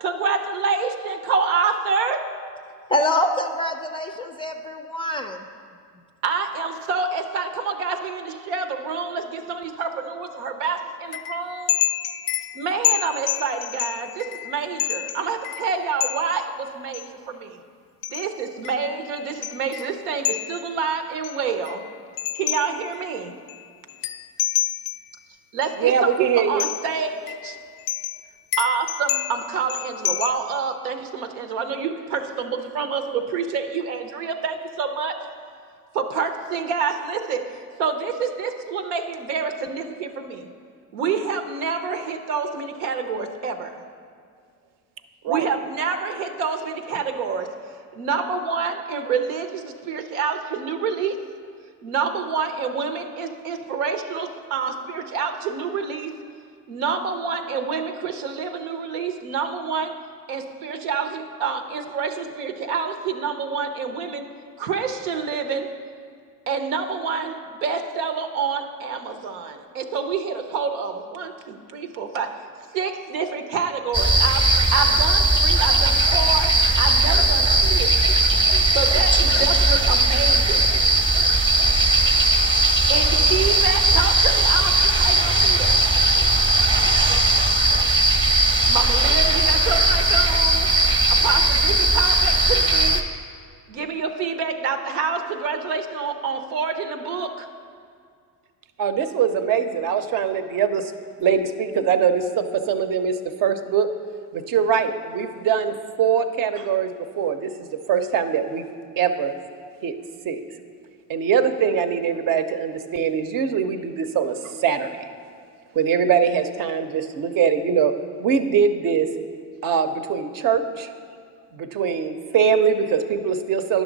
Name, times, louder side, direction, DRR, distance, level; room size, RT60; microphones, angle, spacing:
voice 1, 0.0-2.3 6.2-11.8 12.5-17.6 18.1-21.8 22.3-23.3 25.5-27.6 28.6-35.2 35.9-37.5 37.8-40.5 40.9-43.8 45.3-47.5 47.9-51.2 51.8-56.1 56.7-59.9 60.3-64.3 64.6-65.7 66.5-72.3 72.7-77.9 78.7-80.7 82.9-85.8 88.7-90.7 91.1-93.0 93.7-97.5, right 5 dB, 85° right, 7 dB, 0.8 m, -27 dB
voice 2, 2.9-5.5 5.9-6.0, left 1 dB, 15° left, 5 dB, 0.4 m, -25 dB
sound 1, 11.1-16.4 16.9-17.0 18.0-20.7 21.2-23.1 23.5-23.6 23.9-25.1 25.6-25.7 26.6-27.0 27.3-30.3, left 12 dB, 75° left, 0.5 m, -28 dB
voice 3, 25.8-26.6 45.2-45.5 98.8-100.9 101.2-103.2 103.4-103.9 104.3-106.9 107.2-107.5 107.9-108.7 109.0-109.3 109.8-109.9 110.2-110.4 111.1-115.0 115.7-117.9 118.2-119.1 119.6-120.9 121.5-123.8, right 7 dB, 50° right, 9 dB, 0.7 m, -22 dB
sound 2, 73.9-93.0, right 2 dB, 10° right, 0.8 m, -18 dB
10.0 x 6.1 x 3.9 m, 2.2 s
supercardioid pair, 75°, 43 cm